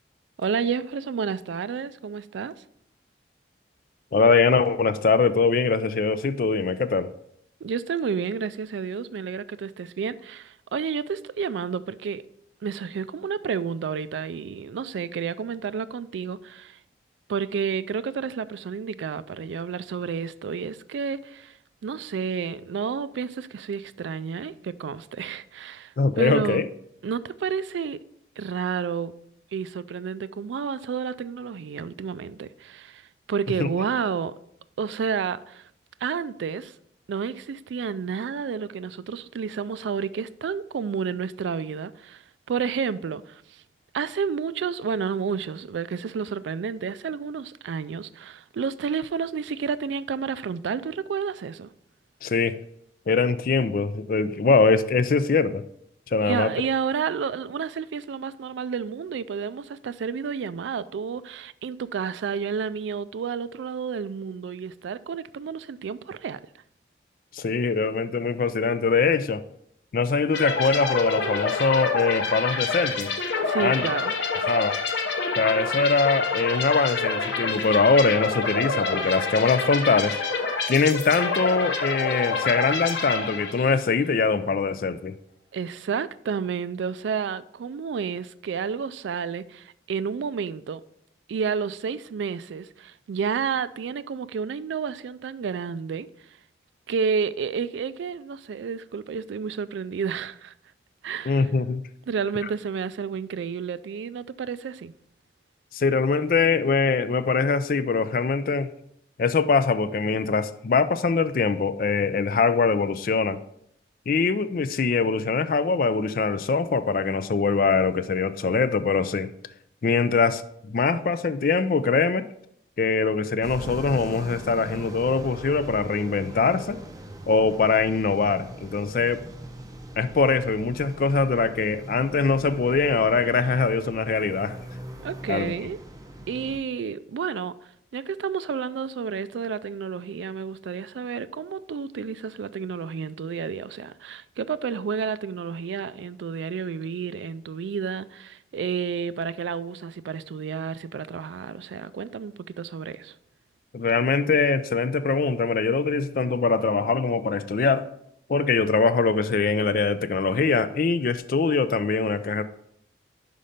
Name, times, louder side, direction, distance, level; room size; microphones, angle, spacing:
voice 1, 0.4-2.5 7.6-12.2 12.6-16.8 17.3-21.6 21.8-26.6 27.0-28.0 28.4-29.1 29.5-34.3 34.8-35.7 36.0-36.8 37.1-43.6 43.9-51.7 56.2-66.4 73.4-74.1 85.5-90.8 91.3-96.1 96.9-100.5 101.0-101.4 102.1-104.9 135.0-135.8 136.3-137.6 137.9-153.2, right 6 dB, 80° right, 0.3 m, -30 dB
voice 2, 4.1-7.1 26.0-26.7 33.6-33.7 52.2-52.6 53.1-55.6 56.1-56.5 67.3-69.4 69.9-73.1 73.6-73.9 74.5-74.8 75.4-80.2 80.7-85.1 101.3-101.8 105.7-108.7 109.2-113.4 114.1-119.3 119.8-122.2 122.8-126.8 127.3-129.2 130.0-134.6 135.3-135.5 153.7-157.9 158.3-162.4, left 4 dB, 50° left, 0.4 m, -22 dB
sound 1, 70.3-83.9, left 4 dB, 80° left, 0.8 m, -27 dB
sound 2, 123.4-136.6, right 1 dB, 20° right, 0.5 m, -41 dB
5.6 x 5.1 x 5.0 m
head